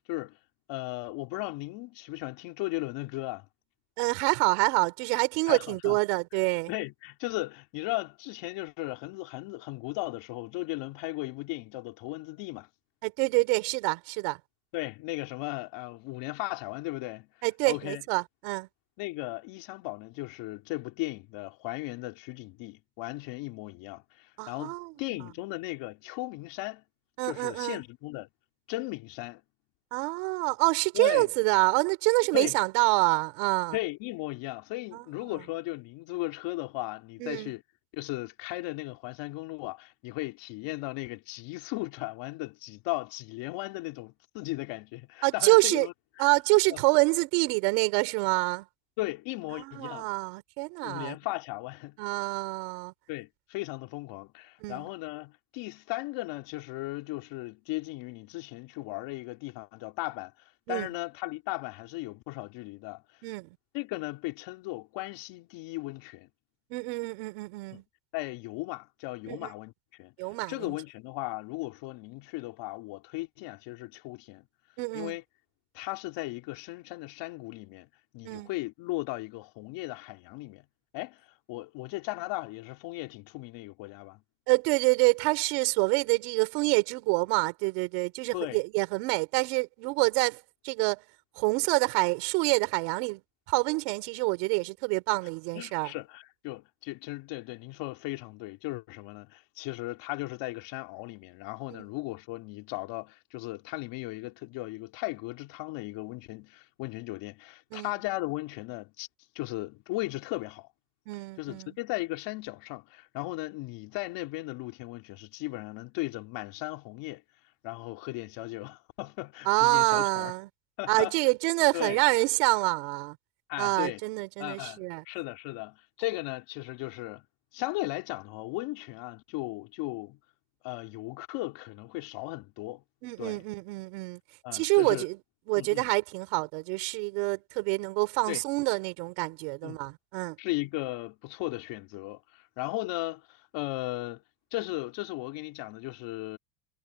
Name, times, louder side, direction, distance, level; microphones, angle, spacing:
voice 1, 0.7-3.5 5.5-6.0 6.7-12.7 14.7-17.3 17.6-18.0 19.0-26.8 27.2-28.3 28.7-29.4 30.9-31.3 32.3-32.6 33.7-37.6 37.9-46.3 46.7-46.8 49.0-50.1 50.8-52.0 53.1-63.0 63.7-66.3 67.7-67.8 68.1-69.7 70.0-70.1 70.5-74.5 74.9-75.2 75.7-77.9 78.1-80.6 80.9-84.2 88.3-88.6 95.5-109.1 109.4-110.7 111.4-117.2 117.6-120.3 120.8-121.2 121.7-122.0 123.5-124.0 124.4-127.2 127.5-130.2 130.6-132.8 133.2-133.4 134.4-135.1 135.5-135.9 138.3-138.4 139.6-139.8 140.4-144.2 144.5-146.4, left 20 dB, 65° left, 3.7 m, -36 dB
voice 2, 4.0-6.7 13.0-14.4 17.4-18.7 24.4-24.9 27.2-27.8 29.9-33.7 34.9-35.0 37.2-37.5 45.2-45.9 46.2-48.6 49.6-51.2 52.0-52.9 54.6-54.9 60.7-60.9 63.2-63.6 66.7-67.8 69.3-69.5 70.2-70.7 74.8-75.2 78.2-78.5 84.5-91.0 91.4-93.2 93.5-95.9 101.8-101.9 107.7-107.9 111.1-111.7 119.5-120.5 120.9-123.2 123.6-125.0 133.0-134.2 134.5-135.2 135.5-140.4, right 30 dB, 75° right, 4.2 m, -27 dB
supercardioid pair, 125°, 47 cm